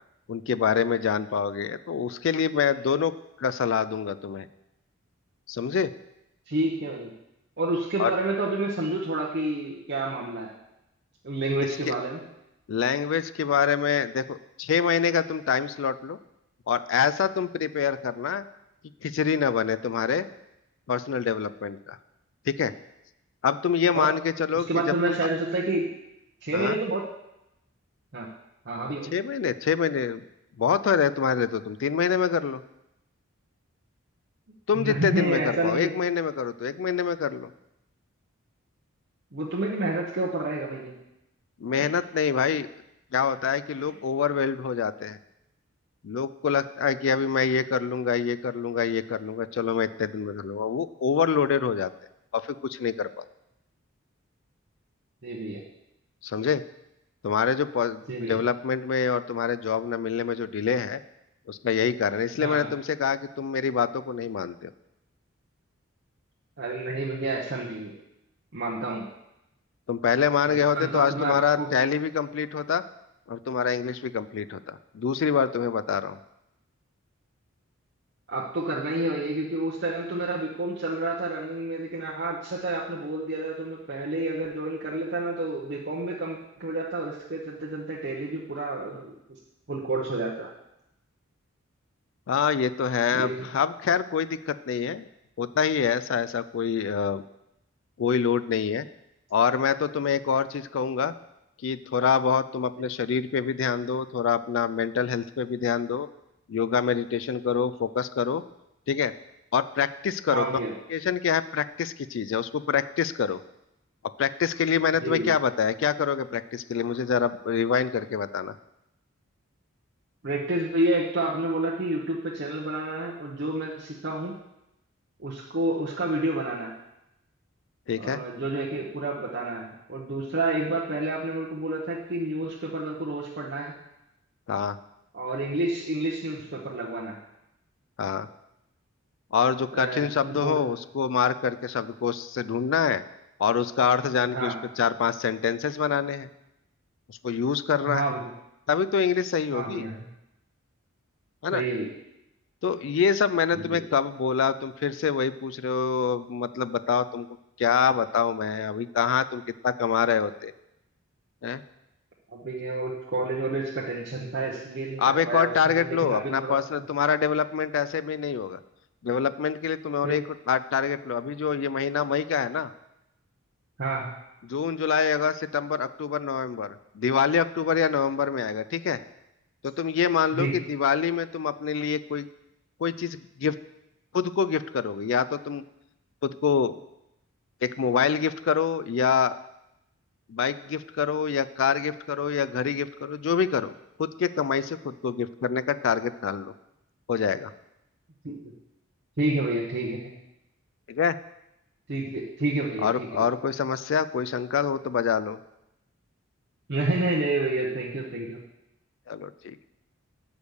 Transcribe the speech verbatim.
उनके बारे में जान पाओगे, तो उसके लिए मैं दोनों का सलाह दूंगा तुम्हें। समझे? ठीक है भाई। और उसके और बारे में तो अभी मैं समझू थोड़ा कि क्या मामला है लैंग्वेज के इसके बारे में। लैंग्वेज के बारे में देखो, छह महीने का तुम टाइम स्लॉट लो, और ऐसा तुम प्रिपेयर करना कि खिचड़ी ना बने तुम्हारे पर्सनल डेवलपमेंट का। ठीक है? अब तुम ये और मान के चलो उसके कि बाद फिर जब मैं तुम, शायद हो सकता है कि छह महीने हाँ, तो बहुत। हाँ हाँ हाँ, अभी छह महीने छह महीने बहुत हो रहे हैं तुम्हारे लिए, तो तुम तीन महीने में कर लो। तुम जितने दिन नहीं में कर ऐसा पाओ, नहीं। एक महीने में करो तो एक महीने में कर लो। वो तो मेरी मेहनत के ऊपर रहेगा भाई। मेहनत नहीं भाई, क्या होता है कि लोग ओवरवेल्ड हो जाते हैं। लोग को लगता है कि अभी मैं ये कर लूंगा, ये कर लूंगा, ये कर लूंगा, चलो मैं इतने दिन में कर लूंगा, वो ओवरलोडेड हो जाते हैं और फिर कुछ नहीं कर पाते। ये भी है। समझे? तुम्हारे जो ये भी है। डेवलपमेंट में और तुम्हारे जॉब न मिलने में जो डिले है, उसका यही कारण है। इसलिए मैंने हाँ। तुमसे कहा कि तुम मेरी बातों को नहीं मानते हो। अरे नहीं भैया, ऐसा नहीं है। मानता हूँ। तुम पहले मान गए होते तो मानता हूँ, आज मैं तुम्हारा आपको। टैली भी कंप्लीट होता और तुम्हारा इंग्लिश भी कंप्लीट होता। दूसरी बार तुम्हें बता रहा हूँ। अब तो करना ही है भैया, क्योंकि उस टाइम तो मेरा बीकॉम चल रहा था रनिंग में, लेकिन हाँ अच्छा था आपने बोल दिया था, तो मैं पहले ही अगर ज्वाइन कर लेता ना तो बीकॉम भी कंप्लीट हो जाता और इसके चलते चलते टैली भी पूरा फुल कोर्स हो जाता। हाँ, ये तो है। ये। अब अब खैर कोई दिक्कत नहीं है, होता ही है ऐसा। ऐसा कोई अ, कोई लोड नहीं है। और मैं तो तुम्हें एक और चीज कहूंगा कि थोड़ा बहुत तुम अपने शरीर पे भी ध्यान दो, थोड़ा अपना मेंटल हेल्थ पे भी ध्यान दो। योगा मेडिटेशन करो, फोकस करो। ठीक है? और प्रैक्टिस करो। हाँ भैया। कम्युनिकेशन क्या है? प्रैक्टिस की चीज है, उसको प्रैक्टिस करो। और प्रैक्टिस के लिए मैंने जी तुम्हें क्या भैया। बताया, क्या करोगे प्रैक्टिस के लिए, मुझे जरा रिवाइंड करके बताना। प्रैक्टिस भैया, एक तो आपने बोला कि यूट्यूब पे चैनल बनाना है और जो मैं सीखा हूँ उसको उसका वीडियो बनाना है। ठीक है? और जो जो है कि पूरा बताना है। और दूसरा, एक बार पहले आपने मेरे को बोला था कि न्यूज़पेपर मेरे को रोज पढ़ना है। हाँ और इंग्लिश इंग्लिश न्यूज़पेपर लगवाना है। हाँ। और जो कठिन अ, शब्द हो वो। उसको मार्क करके शब्दकोश से ढूंढना है, और उसका अर्थ जान के उस पर हाँ चार पांच सेंटेंसेस बनाने हैं, उसको यूज करना हाँ है। भैया। तभी तो इंग्लिश सही हाँ होगी। भैया। है ना? सही है। तो ये सब मैंने तुम्हें जी। कब बोला, तुम फिर से वही पूछ रहे हो। मतलब बताओ, तुमको क्या बताऊं मैं? अभी कहाँ तुम कितना कमा रहे होते हैं? अभी ये वो कॉलेज वॉलेज का टेंशन था इसलिए नहीं अब कर एक और पाया उस टारगेट समय, लो लेकिन अभी अपना थोड़ा। पर्सनल। तुम्हारा डेवलपमेंट ऐसे भी नहीं होगा। डेवलपमेंट के लिए तुम्हें और एक फिर। टारगेट लो। अभी जो ये महीना मई का है ना, हाँ जून जुलाई अगस्त सितंबर अक्टूबर नवंबर, दिवाली अक्टूबर या नवंबर में आएगा। ठीक है? तो तुम ये मान लो जी। कि दिवाली में तुम अपने लिए कोई कोई चीज गिफ्ट, खुद को गिफ्ट करोगे। या तो तुम खुद को एक मोबाइल गिफ्ट करो, या बाइक गिफ्ट करो, या कार गिफ्ट करो, या घड़ी गिफ्ट करो, जो भी करो, खुद के कमाई से खुद को गिफ्ट करने का टारगेट डाल लो, हो जाएगा। ठीक है भैया, ठीक है। ठीक है? ठीक है ठीक है भैया, और ठीक है। और कोई समस्या, कोई शंका हो तो बजा लो। नहीं नहीं नहीं भैया, थैंक यू थैंक यू। चलो ठीक।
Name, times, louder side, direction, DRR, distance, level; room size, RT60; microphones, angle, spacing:
voice 1, 0.3-3.1 3.4-4.5 5.5-5.9 8.0-8.1 11.9-12.0 12.7-16.2 16.7-18.4 19.0-20.3 20.9-22.0 22.5-22.7 23.4-25.2 26.5-26.8 29.1-30.2 30.6-32.6 34.7-37.5 41.6-42.7 43.1-45.2 46.0-51.9 52.3-53.3 56.2-56.6 57.2-58.0 58.3-61.0 61.5-64.7 69.9-72.8 73.3-76.2 92.3-95.0 95.4-97.2 98.0-98.9 99.3-101.1 101.6-106.1 106.5-108.4 108.9-109.1 109.5-110.5 110.9-113.4 114.2-118.5 127.9-128.2 134.5-134.8 138.0-138.3 139.3-143.0 143.4-146.3 147.2-148.1 148.7-149.9 151.4-151.6 152.6-157.3 157.6-160.5 161.4-161.6 165.0-168.6 169.0-172.7 174.4-179.0 179.6-182.3 182.8-183.5 184.1-185.6 186.2-186.7 187.6-189.4 190.3-193.7 194.0-196.5 197.1-197.5 200.9-201.2 202.8-205.4 209.1-209.6, left 7 dB, 65° left, 14 dB, 0.3 m, -25 dB
voice 2, 6.5-7.1 7.6-10.5 11.2-12.2 23.9-24.1 24.5-25.9 26.4-27.0 28.1-28.3 28.7-29.1 34.7-35.9 39.3-40.9 41.7-41.9 55.2-55.6 58.1-58.4 62.4-62.7 66.6-67.9 68.5-69.0 70.5-71.7 78.3-89.1 89.7-90.5 93.1-93.5 102.8-102.9 110.3-110.7 115.0-115.3 120.2-124.3 125.2-126.7 128.0-133.7 135.1-137.2 139.7-140.7 144.3-144.6 147.9-148.2 149.5-150.0 151.5-151.9 153.5-153.8 162.3-166.6 170.0-170.2 173.8-174.1 180.3-180.5 198.2-198.3 199.2-200.1 201.9-203.1 206.7-208.4, right 2 dB, 55° right, -5 dB, 0.9 m, -29 dB
6.7 x 5.1 x 6.4 m, 0.86 s
head